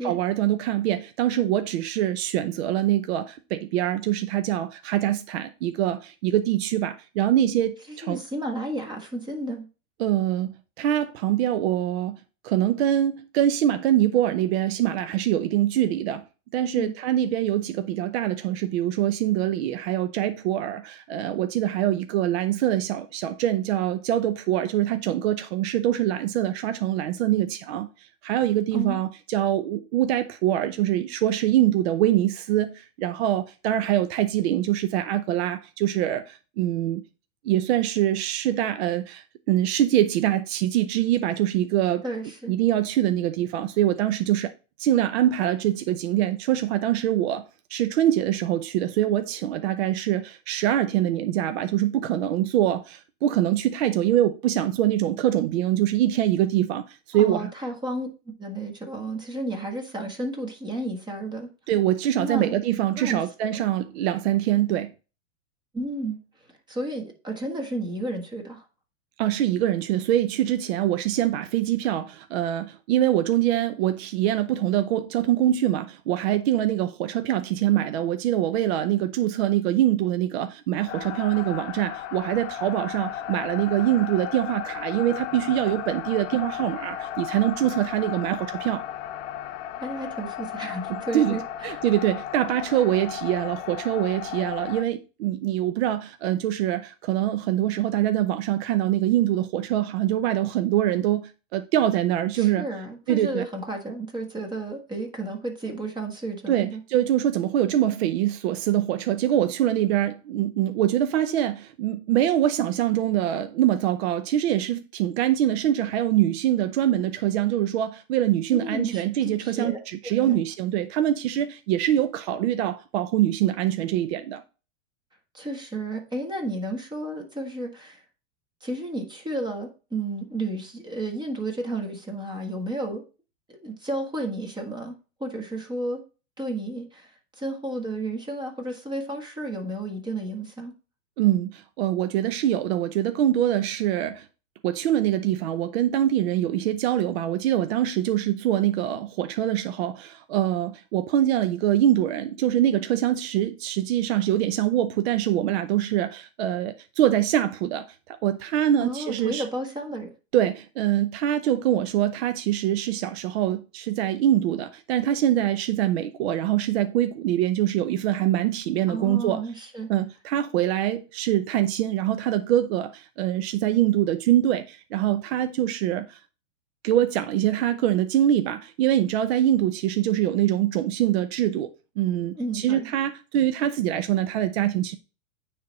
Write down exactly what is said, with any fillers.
好玩的地方都看了遍。当时我只是选择了那个北边，就是它叫哈加斯坦一个一个地区吧。然后那些城，喜马拉雅附近的。呃，它旁边我可能跟跟西马跟尼泊尔那边喜马拉雅还是有一定距离的。但是嗯它那边有几个比较大的城市，比如说新德里，还有斋普尔，呃，我记得还有一个蓝色的小小镇叫焦德普尔，就是它整个城市都是蓝色的，刷成蓝色那个墙。还有一个地哦，方叫乌乌代普尔，就是说是印度的威尼斯。然后当然还有泰姬陵，就是在阿格拉，就是嗯，也算是世大呃嗯世界几大奇迹之一吧，就是一个对，是。一定要去的那个地方。所以我当时就是尽量安排了这几个景点。说实话，当时我是春节的时候去的，所以我请了大概是十二天的年假吧，就是不可能做不可能去太久，因为我不想做那种特种兵，就是一天一个地方，所以我哦，太荒芜的那种，其实你还是想深度体验一下儿的。对，我至少在每个那地方至少待那行。上两三天，对。嗯，所以呃，真的是你一个人去的？啊，是一个人去的，所以去之前我是先把飞机票呃，因为我中间我体验了不同的公交通工具嘛，我还订了那个火车票提前买的。我记得我为了那个注册那个印度的那个买火车票的那个网站，我还在淘宝上买了那个印度的电话卡，因为它必须要有本地的电话号码儿，你才能注册它那个买火车票。哎，还挺复杂的，对对对对。对对对，大巴车我也体验了，火车我也体验了。因为你你我不知道，呃，就是可能很多时候大家在网上看到那个印度的火车，好像就外头很多人都，呃，吊在那儿，就是是，就是对对对。很夸张，就是觉得，诶，可能会挤不上去之类对，的。就就是说怎么会有这么匪夷所思的火车，结果我去了那边儿，嗯嗯，我觉得发现，嗯，没有我想象中的那么糟糕，其实也是挺干净的，甚至还有女性的专门的车厢，就是说为了女性的安嗯，是全，这节车厢地铁，只只有女对。性，对，他们其实也是有考虑到保护女性的安全这一点的。确实。诶，那你能说就是其实你去了，嗯，旅行呃，印度的这趟旅行啊，有没有，呃，教会你什么？或者是说对你今后的人生啊，或者思维方式有没有一定的影响？嗯，呃，我觉得是有的。我觉得更多的是我去了那个地方，我跟当地人有一些交流吧。我记得我当时就是坐那个火车的时候，呃，我碰见了一个印度人，就是那个车厢实实际上是有点像卧铺，但是我们俩都是，呃，坐在下铺的。他我他呢，其哦，实是同一个包厢的人。对，嗯，他就跟我说，他其实是小时候是在印度的，但是他现在是在美国，然后是在硅谷那边，就是有一份还蛮体面的工作。哦，是。嗯，他回来是探亲，然后他的哥哥，呃，是在印度的军队，然后他就是给我讲了一些他个人的经历吧。因为你知道在印度其实就是有那种种姓的制度，嗯，嗯，其实对。他对于他自己来说呢，他的家庭其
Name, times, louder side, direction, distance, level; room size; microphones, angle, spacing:
voice 1, 0.0-8.2 10.0-12.2 12.4-16.2 16.5-27.9 28.2-37.0 37.4-42.0 42.5-44.5 44.8-47.5 47.7-57.5 61.7-64.9 69.2-88.8 90.9-91.4 91.6-102.7 103.1-103.4 106.5-124.4 141.2-144.3 144.6-159.4 160.3-169.4 169.9-176.2 176.8-181.7 182.0-185.0, right 12 dB, 55° right, 0.7 m, -24 dB
voice 2, 8.0-9.7 16.8-16.9 28.7-29.0 42.0-42.5 57.1-58.1 58.4-61.5 62.2-62.6 62.9-63.2 63.5-63.6 65.7-66.2 66.7-68.7 89.8-91.8 102.3-106.8 118.5-119.8 120.0-120.4 125.3-128.0 128.6-133.0 133.5-136.0 136.4-137.1 137.4-140.7 158.8-160.1 168.9-169.9 182.3-182.9, right 2 dB, 10° right, 1.5 m, -32 dB
sound 1, 80.9-94.8, left 11 dB, 65° left, 0.8 m, -35 dB
9.3 x 3.5 x 4.1 m
hypercardioid pair, 125°, 39 cm